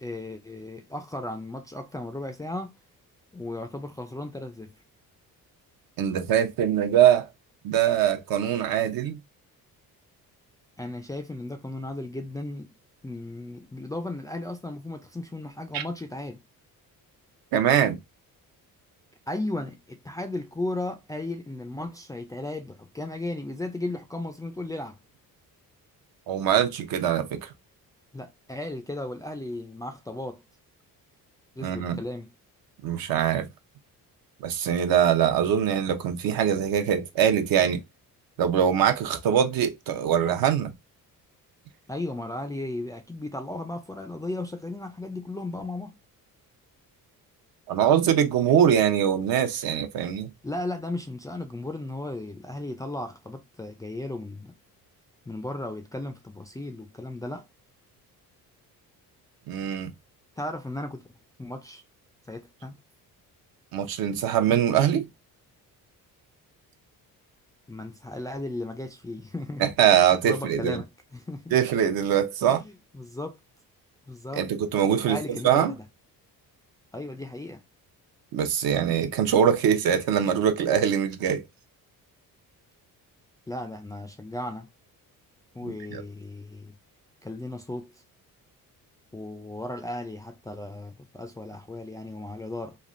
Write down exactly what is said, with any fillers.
آه، آه، اتأخر عن الماتش أكتر من ربع ساعة ويعتبر خسران ثلاثة صفر. انت شايف ان ده ده قانون عادل؟ أنا شايف إن ده قانون عادل جدا. مم، بالإضافة إن الأهلي أصلا المفروض ما يتخصمش منه حاجة، هو ماتش اتعاد. كمان. أيوة، اتحاد الكورة قايل إن الماتش هيتلعب بحكام أجانب، إزاي تجيب لي حكام مصريين تقول لي العب؟ هو ما قالش كده على فكرة. لا، قال كده، والأهلي معاه خطابات تثبت انا كلامي. مش عارف، بس لا لا اظن يعني لو كان في حاجة زي كده كانت قالت يعني. لو لو معاك الخطابات دي ت- وريها لنا. أيوة، ما الأهلي أكيد بيطلعوها بقى في ورق القضية وشغالين على الحاجات دي كلهم بقى مع بعض. انا قلت للجمهور يعني والناس يعني فاهمني. لا لا، ده مش من شأن الجمهور إن هو الأهلي يطلع خطابات جاية له من من بره ويتكلم في تفاصيل والكلام ده، لا. امم. تعرف إن أنا كنت في ماتش ساعتها. الماتش اللي انسحب منه الاهلي. ما انسى الأهلي اللي ما جاش فيه. ظبط هتفرق دلوقتي. كلامك. تفرق دلوقتي صح. بالظبط. انت بالظبط. كنت موجود في الأهلي الاستاد كان فعلا. واحدة. أيوة، دي حقيقة. بس يعني كان شعورك ايه ساعتها لما قالوا لك الاهلي مش جاي؟ لا، ده احنا شجعنا وكان لينا صوت، وورا الأهلي حتى في أسوأ الأحوال يعني، ومع الإدارة.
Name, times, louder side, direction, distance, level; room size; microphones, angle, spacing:
voice 1, 0.0-2.7 3.3-4.7 10.8-12.7 13.0-16.4 19.3-25.0 28.1-30.4 31.6-32.3 41.9-45.9 50.4-54.5 55.3-57.5 60.4-61.0 61.4-61.8 62.3-62.7 67.7-69.7 70.2-70.9 71.1-71.6 72.4-73.4 74.1-74.4 75.0-75.8 76.9-77.6 83.5-84.7 85.5-86.7 87.2-87.9 89.1-92.8, left 2 dB, 10° left, 0.3 m, -35 dB
voice 2, 6.0-7.3 7.6-9.2 15.7-15.8 17.5-18.0 26.3-27.5 31.6-32.0 32.8-33.5 34.4-37.8 38.4-40.7 47.7-50.3 59.5-59.9 63.7-65.1 69.6-70.8 71.5-72.6 74.3-75.7 78.3-81.5 85.9-86.0, right 9 dB, 75° right, 0.8 m, -23 dB
3.3 x 2.4 x 2.4 m
cardioid pair, 140°, 36 cm